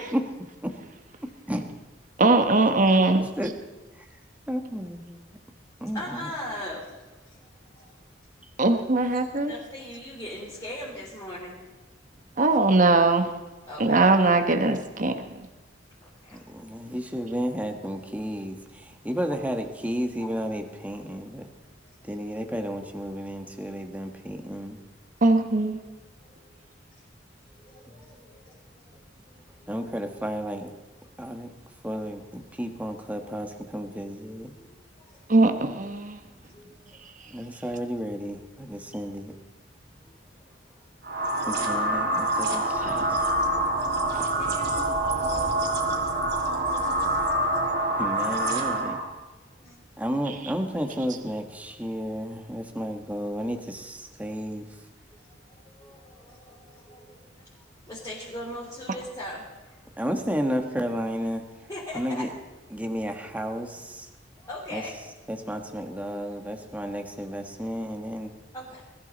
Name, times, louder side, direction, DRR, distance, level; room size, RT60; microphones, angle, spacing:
voice 1, 0.1-0.7 1.5-1.7 3.4-3.5 3.9-4.1 4.5-5.3 5.8-6.3 16.3-21.5 22.0-24.8 27.9-28.0 29.7-30.7 31.2-31.5 31.8-34.5 37.3-39.3 41.4-43.2 48.0-49.0 50.0-54.7 60.0-61.4 61.9-62.3 62.7-64.1 64.7-64.8 65.3-68.3, equal, 10° right, 4 dB, 1.4 m, -32 dB
voice 2, 2.2-3.3 8.6-9.5 12.4-13.3 13.8-15.3 25.2-25.8 35.3-36.2 42.8-43.2, right 2 dB, 45° right, 6 dB, 1.1 m, -21 dB
voice 3, 5.8-8.1 8.4-8.5 9.5-11.6 13.6-14.0 16.0-16.4 20.2-20.3 21.8-22.1 26.1-26.6 26.9-27.0 27.5-29.9 34.6-35.3 36.4-37.4 38.6-38.8 39.7-40.9 43.4-45.7 46.5-47.3 49.4-50.0 55.1-60.0 61.7-62.2 64.4-64.9 68.5-68.8, left 1 dB, 20° left, -7 dB, 4.0 m, -42 dB
sound 1, 41.0-49.1, right 1 dB, 60° right, 2.7 m, -26 dB
21.5 x 14.5 x 4.1 m, 1.1 s
head